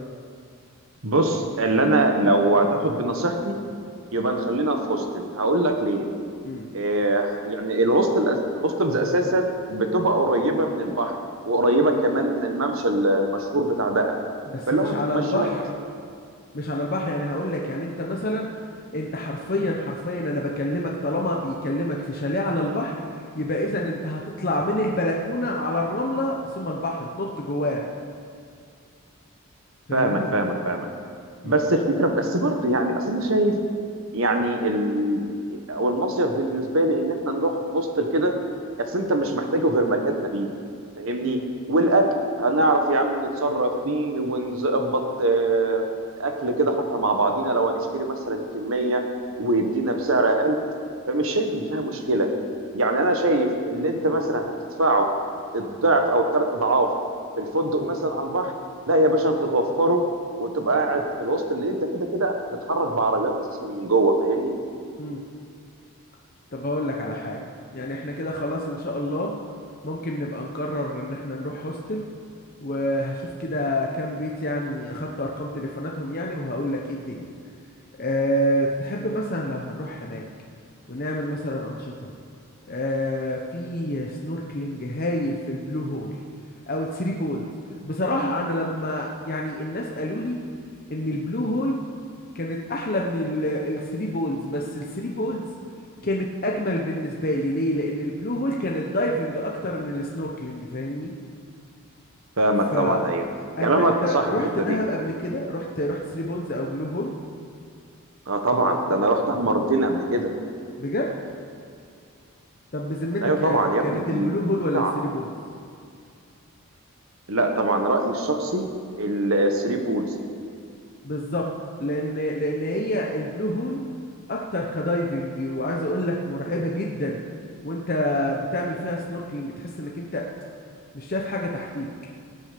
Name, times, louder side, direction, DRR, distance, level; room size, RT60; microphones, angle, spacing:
voice 1, 1.0-3.5 4.1-6.0 6.7-11.2 11.4-14.1 14.7-15.5 29.9-30.9 31.4-33.5 34.1-35.2 35.5-38.4 38.9-40.5 41.0-41.4 41.7-45.8 46.2-49.0 49.4-50.6 51.1-52.3 52.7-55.1 55.5-56.9 57.4-58.5 58.9-60.1 60.4-62.3 62.7-64.5 102.4-103.2 103.6-104.8 108.3-110.3 113.2-114.4 114.7-114.9 117.3-118.6 119.0-120.1, right 1 dB, 70° right, 4 dB, 1.4 m, -22 dB
voice 2, 14.5-15.6 16.5-18.5 18.9-27.8 29.9-30.3 31.4-31.6 41.2-41.4 65.0-65.2 66.5-69.3 69.8-72.0 72.6-77.3 78.0-80.2 80.9-82.1 82.7-86.1 86.7-87.5 87.8-90.4 90.9-91.8 92.3-95.5 96.0-101.1 102.7-103.0 103.6-107.1 110.8-111.1 112.7-115.3 121.0-121.5 121.8-123.8 124.3-127.2 127.6-130.3 130.9-131.9, left 1 dB, 40° left, -1 dB, 0.9 m, -27 dB
19.5 x 8.5 x 5.2 m, 2.4 s
head